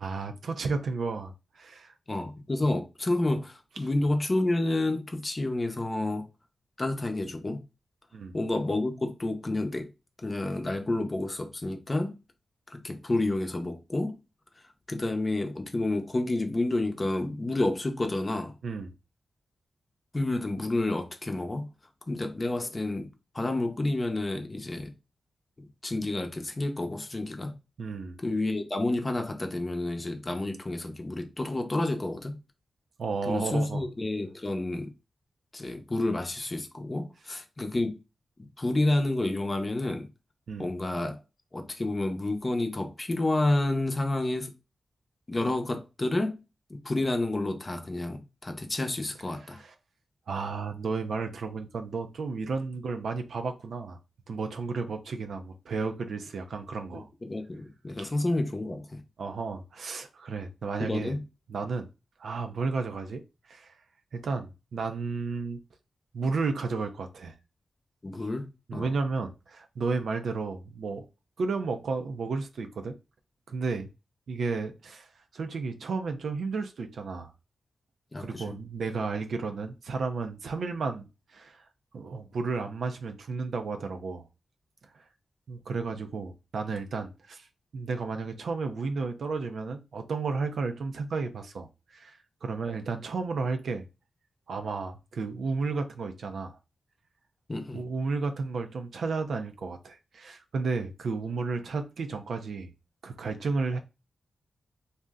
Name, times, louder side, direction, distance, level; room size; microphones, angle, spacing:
voice 1, 0.0-1.9 8.1-8.3 18.6-18.9 27.8-28.2 33.0-33.8 40.5-40.7 49.5-49.7 50.3-54.0 54.3-57.1 58.0-58.1 59.2-61.1 61.5-61.9 62.2-63.2 63.5-63.7 64.1-65.6 66.1-67.3 68.7-71.0 71.4-73.0 73.5-73.9 74.3-75.1 75.3-77.3 78.2-81.6 81.9-84.3 84.9-85.0 85.5-87.5 87.7-93.9 94.5-96.6 97.7-102.7 103.0-103.8, right 4 dB, 75° right, 0.4 m, -33 dB
voice 2, 2.1-6.3 6.8-7.6 8.3-9.9 10.2-12.2 12.7-14.2 14.9-18.5 20.1-21.7 22.1-23.1 23.3-24.9 25.8-27.5 28.2-32.4 33.3-34.9 35.5-38.0 38.6-40.1 40.6-41.2 41.5-44.5 45.3-46.4 46.7-49.6 56.9-59.0 60.8-61.2 68.0-68.9 78.1-78.5 97.5-97.8, left 2 dB, 35° left, 0.7 m, -29 dB
2.6 x 2.1 x 3.5 m
supercardioid pair, 45°, 0 cm